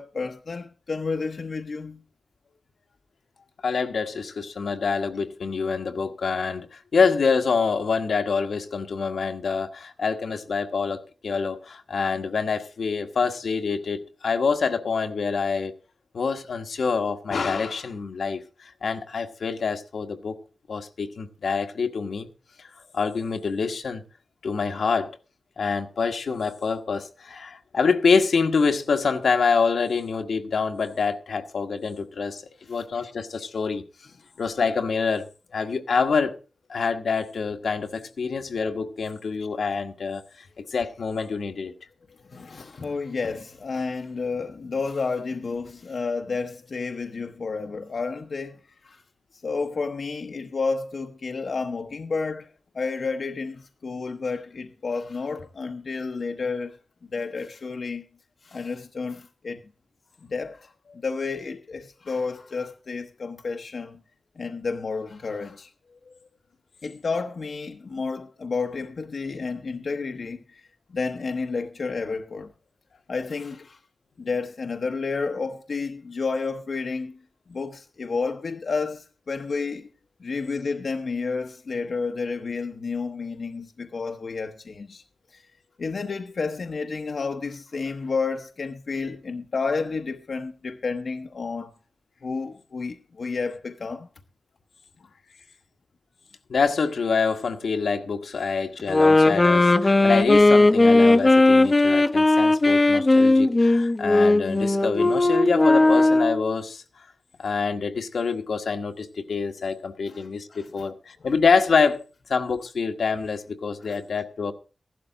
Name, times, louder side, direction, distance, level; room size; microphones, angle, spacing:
voice 1, 0.0-2.0 42.3-49.0 49.4-52.5 52.7-56.8 57.1-58.0 58.4-59.6 60.3-64.0 64.4-65.7 66.0-66.2 66.8-72.5 73.1-73.8 74.2-77.2 77.5-79.9 80.2-85.0 85.3-85.5 85.8-91.7 92.2-94.1 110.1-110.9 113.8-114.0, left 4 dB, 65° left, 0.9 m, -31 dB
voice 2, 3.6-15.7 16.1-20.4 20.7-22.3 22.6-22.7 22.9-24.0 24.4-25.1 25.6-33.8 34.4-35.3 35.5-36.4 36.7-41.7 96.5-106.8 107.4-114.5, left 5 dB, 85° left, 1.3 m, -26 dB
sound 1, 98.9-106.4, left 2 dB, 30° left, 0.7 m, -17 dB
15.0 x 12.0 x 3.8 m
wide cardioid pair, 85°, 0 cm